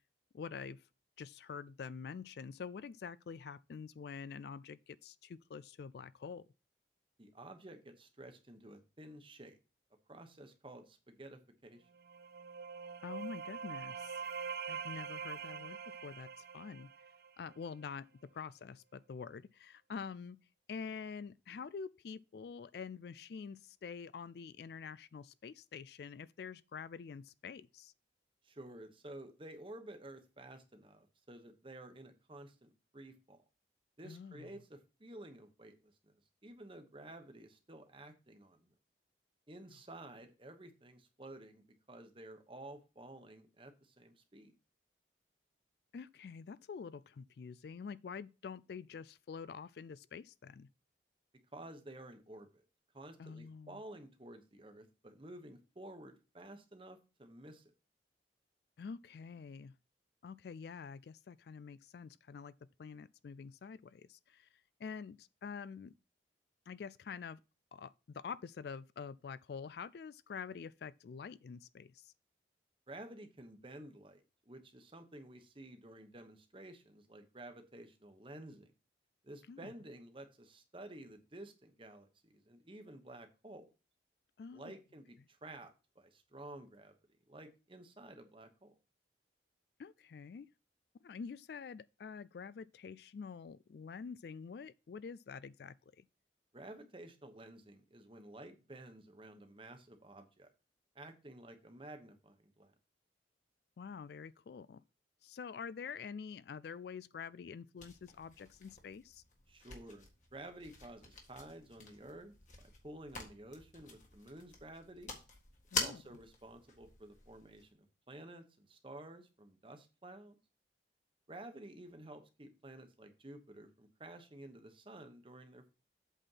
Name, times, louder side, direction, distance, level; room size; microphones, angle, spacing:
voice 1, 0.3-0.8 1.2-6.5 13.0-14.2 14.7-16.3 16.5-16.9 17.4-20.4 20.7-27.9 34.0-34.5 45.9-50.7 53.2-53.8 58.8-59.7 60.2-62.5 62.8-64.5 64.8-65.9 66.7-67.4 67.7-72.1 79.5-79.7 84.4-84.7 89.8-90.5 91.0-96.0 103.8-104.8 105.2-109.2 115.7-116.0, left 6 dB, 60° left, 0.3 m, -47 dB
voice 2, 7.2-9.6 10.1-11.9 28.4-33.4 34.0-36.1 36.4-38.7 39.5-44.5 51.5-52.6 52.9-57.7 72.9-78.7 79.2-83.7 84.5-86.9 87.3-88.7 96.5-100.5 100.9-102.7 109.5-115.2 115.8-120.4 121.3-125.8, right 1 dB, 30° right, 1.1 m, -52 dB
sound 1, 11.9-17.6, right 6 dB, 55° right, 0.5 m, -44 dB
playing cards, 107.8-117.7, left 4 dB, 40° left, 1.7 m, -46 dB
8.1 x 4.3 x 5.6 m
head